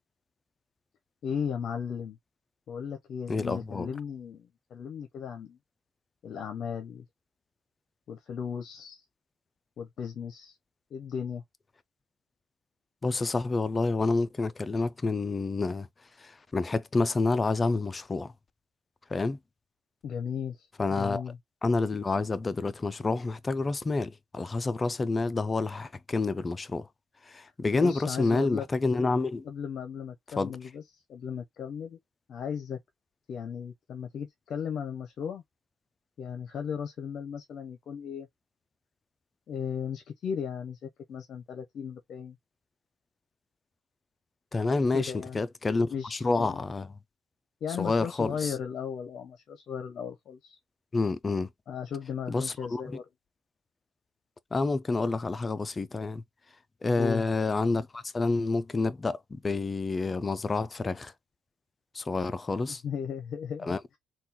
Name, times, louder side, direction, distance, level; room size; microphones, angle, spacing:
voice 1, 1.2-2.2 2.7-5.6 6.2-7.0 8.1-9.0 9.8-10.6 10.9-11.4 20.0-21.4 27.7-28.7 29.4-32.0 32.3-32.8 33.3-35.4 36.2-38.3 39.5-42.4 44.9-45.4 45.9-46.6 47.6-50.6 51.7-53.0 57.0-57.3 62.7-64.0, left 7 dB, 45° left, 0.6 m, -36 dB
voice 2, 3.3-3.9 13.0-15.9 16.2-18.3 19.1-19.4 20.8-21.2 21.6-26.9 27.3-29.4 30.4-30.5 44.5-46.9 47.8-48.5 50.9-51.5 52.3-52.8 54.5-56.2 56.8-61.1 61.9-62.8 63.6-63.8, left 3 dB, 20° left, 0.3 m, -28 dB
3.7 x 2.3 x 2.8 m
cardioid pair, 145°, 0 cm